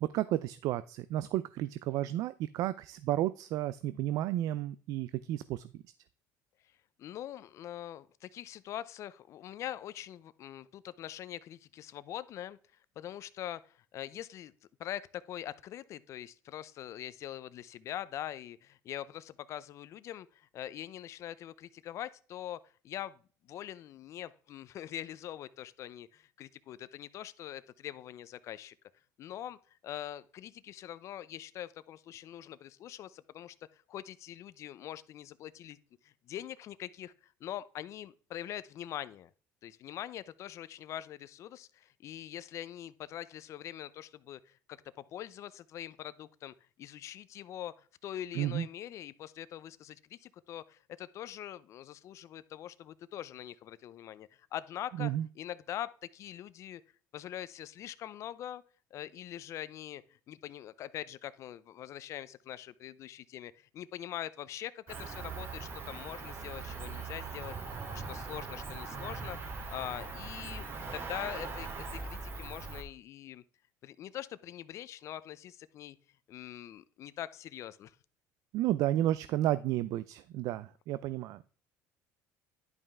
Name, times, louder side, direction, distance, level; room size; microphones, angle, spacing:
voice 1, 0.0-5.8 48.3-48.7 55.0-55.3 78.5-81.5, right 13 dB, 65° right, 0.4 m, -32 dB
voice 2, 7.0-12.6 13.0-14.5 14.8-22.6 22.8-28.7 29.2-35.8 36.0-39.3 39.6-56.8 57.1-58.6 58.9-69.4 69.7-70.6 70.9-73.4 73.8-76.0 76.3-78.0, left 11 dB, 50° left, 0.6 m, -43 dB
Cricket, 64.9-72.8, right 4 dB, 40° right, 2.0 m, -41 dB
11.0 x 5.4 x 3.5 m
cardioid pair, 125°, 6 cm